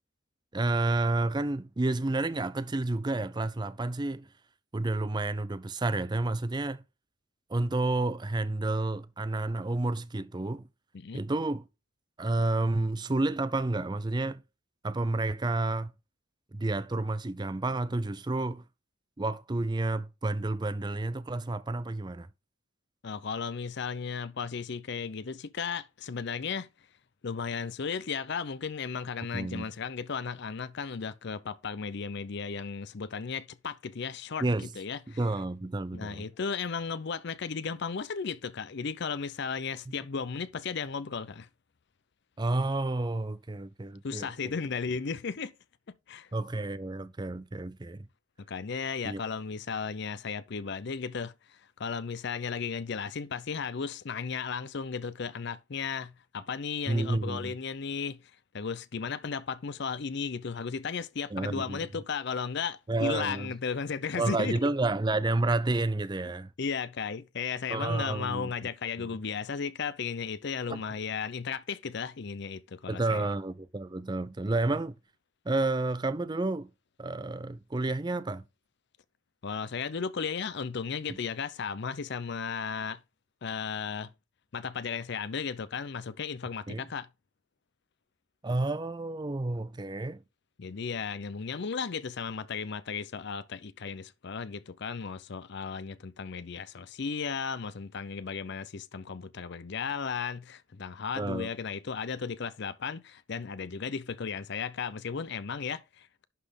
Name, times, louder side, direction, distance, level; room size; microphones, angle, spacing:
voice 1, 0.5-4.3 4.7-6.8 7.5-10.6 11.1-11.6 12.2-14.4 14.8-15.9 16.5-18.6 19.2-22.3 29.3-29.7 34.4-34.7 35.2-36.3 42.4-44.3 46.3-48.1 49.0-49.2 56.9-57.5 61.3-61.9 62.9-63.5 64.1-66.5 67.7-68.5 69.0-69.1 70.7-70.8 72.9-75.0 75.5-76.7 77.0-78.4 86.7-86.9 88.4-90.2 101.2-101.5, right 2 dB, 20° right, 0.4 m, -30 dB
voice 2, 23.0-26.7 27.2-34.4 34.8-35.2 35.9-41.5 44.0-45.5 46.1-46.3 48.5-64.7 66.2-66.3 66.6-73.3 79.4-83.0 83.4-84.1 84.5-87.1 90.6-106.2, left 5 dB, 55° left, 0.5 m, -35 dB
11.0 x 4.1 x 5.1 m
head